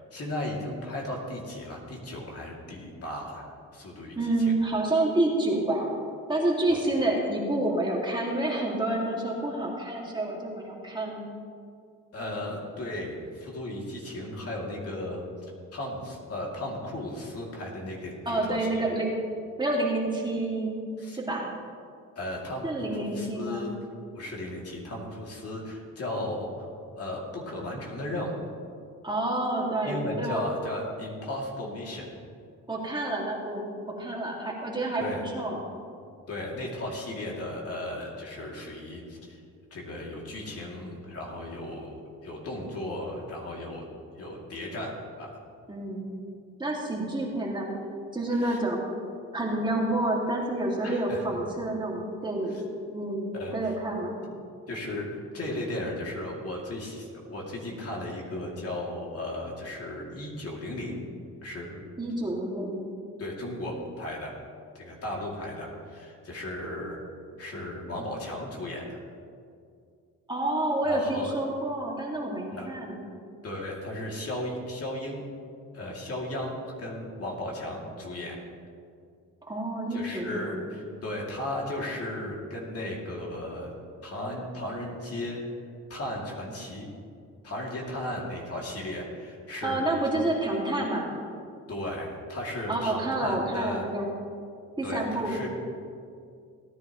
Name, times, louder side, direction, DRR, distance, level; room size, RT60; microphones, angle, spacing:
voice 1, 0.1-3.5 3.7-4.5 6.7-7.0 12.1-15.2 15.7-19.0 21.0-21.2 22.1-23.8 24.1-26.7 26.9-28.4 29.8-32.1 35.0-35.3 36.3-39.4 39.7-43.9 44.1-45.4 48.3-48.6 50.8-51.4 52.5-52.6 53.3-53.7 54.2-54.3 54.7-61.1 61.4-61.8 63.2-64.3 64.7-67.0 67.4-69.0 70.8-71.3 72.5-72.7 73.4-75.2 75.7-78.4 79.9-83.7 84.0-85.4 85.9-86.9 87.4-89.9 90.2-90.3 91.7-93.8 94.8-95.5, left 1 dB, 50° left, -2 dB, 2.8 m, -35 dB
voice 2, 4.2-5.9 6.3-11.2 18.3-19.2 19.6-20.8 21.1-21.5 22.6-23.7 29.0-30.4 32.7-35.6 45.7-46.1 46.6-47.7 48.1-48.8 49.3-52.6 52.9-54.2 62.0-62.8 70.3-73.0 79.4-80.7 89.6-91.1 92.7-94.1 94.8-95.4, right 2 dB, 15° right, -3 dB, 2.3 m, -28 dB
17.0 x 10.5 x 3.1 m, 2.3 s
cardioid pair, 90°, 30 cm